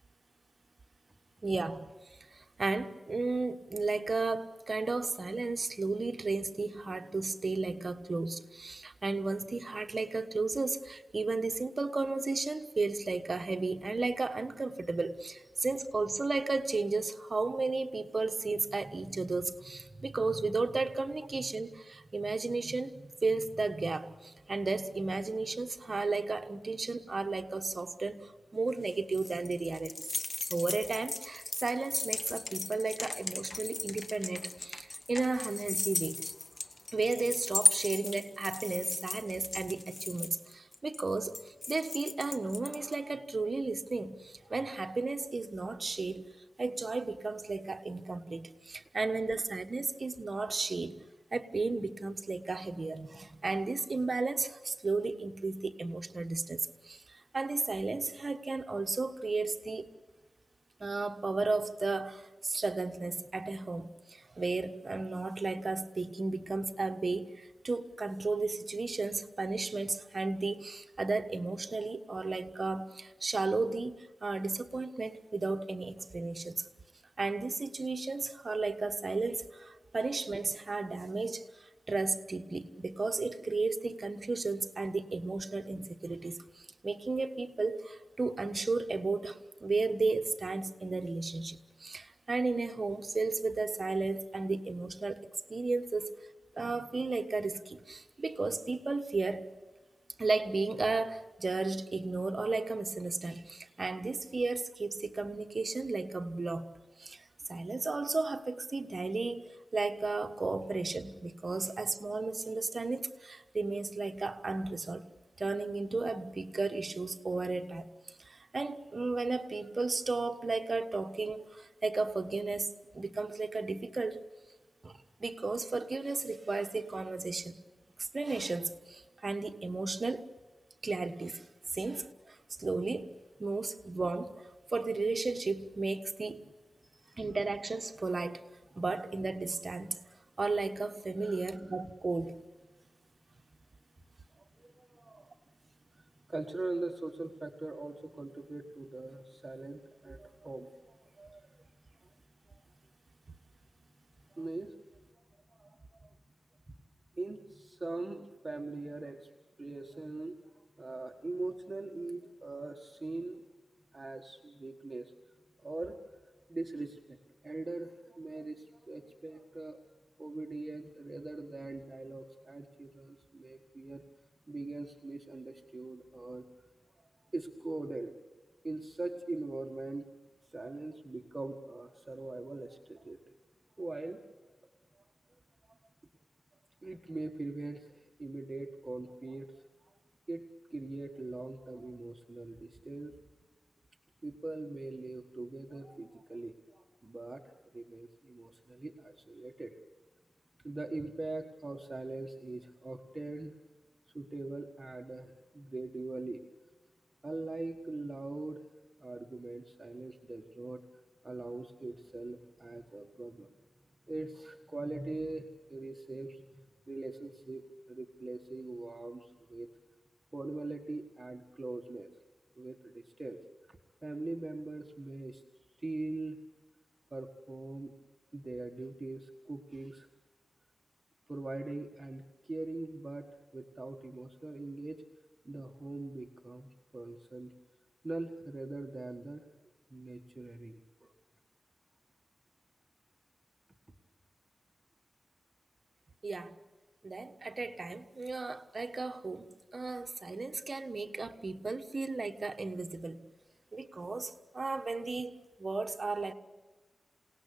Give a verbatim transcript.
Yeah. And mm, like a kind of silence slowly trains the heart to stay like a closed. And once the heart like a closes, even the simple conversation feels like a heavy and like a uncomfortable. Since also like a changes how many people sees at each other's, because without that communication, imagination fills the gap, and thus imaginations are like a intention are like a soften more negative than the reality. Over a time, silence makes a people like a emotionally independent in a unhealthy way, where they stop sharing their happiness, sadness, and the achievements because they feel uh, no one is like a truly listening. When happiness is not shared, a joy becomes like a incomplete, and when the sadness is not shared, a pain becomes like a heavier, and this imbalance slowly increase the emotional distance. And the silence uh, can also create the uh, power of the struggleness at a home, where uh, not like us speaking becomes a way to control the situations, punishments, and the other emotionally or like uh, shallow the uh, disappointment without any explanations. And these situations are like a silence punishments have damaged trust deeply because it creates the confusions and the emotional insecurities, making a people too unsure about where they stand in the relationship. And in a home filled with the silence and the emotional experiences uh, feel like a risky because people fear like being a judged, ignored, or like a misunderstood. And this fears keeps the communication like a blocked. Silence also affects the daily like a cooperation because a small misunderstanding remains like a unresolved, turning into a bigger issues over a time. And mm, when a people stop like a talking, like a forgiveness becomes like a difficult because forgiveness requires the conversation, explanations, and the emotional clarities. Since slowly moves warmth for the relationship makes the interactions polite but in the distance or like a familiar but cold. Cultural and the social factor also contribute to the silent at home. Means in some familiar expression, uh, emotional is uh, seen as weakness or disrespect. Elder may res- expect uh, obedience rather than dialogues, and children may fear begins misunderstood or scolded. In such environment, silence becomes a survival strategy. While it may prevent immediate conflicts, it creates long-term emotional distance. People may live together physically but remains emotionally isolated. The impact of silence is often suitable and gradually. Unlike loud arguments, silence does not announce itself as a problem. Its quality reshapes relationship, replacing warmth with formality and closeness with distance. Family members may still perform their duties, cooking, providing and caring, but without emotional engage, the home becomes functional rather than the nurturing. Yeah. Then at a time, uh, like a home, uh, silence can make a people feel like a invisible because uh, when the words are like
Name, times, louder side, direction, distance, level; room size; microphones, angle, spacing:
voice 1, 1.4-1.9 2.3-30.1 30.5-36.2 36.9-46.2 46.6-51.0 51.3-59.9 60.8-73.9 74.2-76.6 77.2-95.2 95.5-96.1 96.5-99.5 100.2-106.7 107.0-107.2 107.5-115.1 115.4-117.9 118.2-124.2 124.8-127.6 128.0-130.2 130.8-131.4 131.7-134.4 134.7-136.4 137.2-138.4 138.8-140.0 140.4-142.4 246.2-246.5 247.0-249.5 249.7-253.2 253.7-256.3, right 3 dB, 45° right, 1.3 m, -34 dB
sound 1, 28.7-42.9, left 2 dB, 35° left, 1.3 m, -36 dB
voice 2, 136.8-137.3 141.2-141.8 144.3-145.3 145.9-152.2 152.5-152.8 154.3-154.7 155.1-156.2 156.7-156.8 157.1-159.3 159.6-163.5 163.9-165.1 165.6-166.2 166.5-169.8 170.2-174.0 174.5-176.5 177.3-178.1 178.6-180.1 180.4-183.3 183.8-184.2 184.9-185.0 185.7-185.8 186.8-190.0 190.3-190.4 190.7-193.1 194.2-199.8 200.6-203.5 204.1-206.4 207.2-208.7 209.0-210.8 211.2-213.5 214.1-219.7 220.3-222.1 222.5-223.4 223.7-225.4 225.8-226.4 227.1-227.9 228.3-230.1 231.3-235.0 235.4-237.5 238.0-239.5 239.9-241.1, right 2 dB, 30° right, 1.5 m, -42 dB
28.0 x 18.5 x 8.4 m
wide cardioid pair, 100°, 0 cm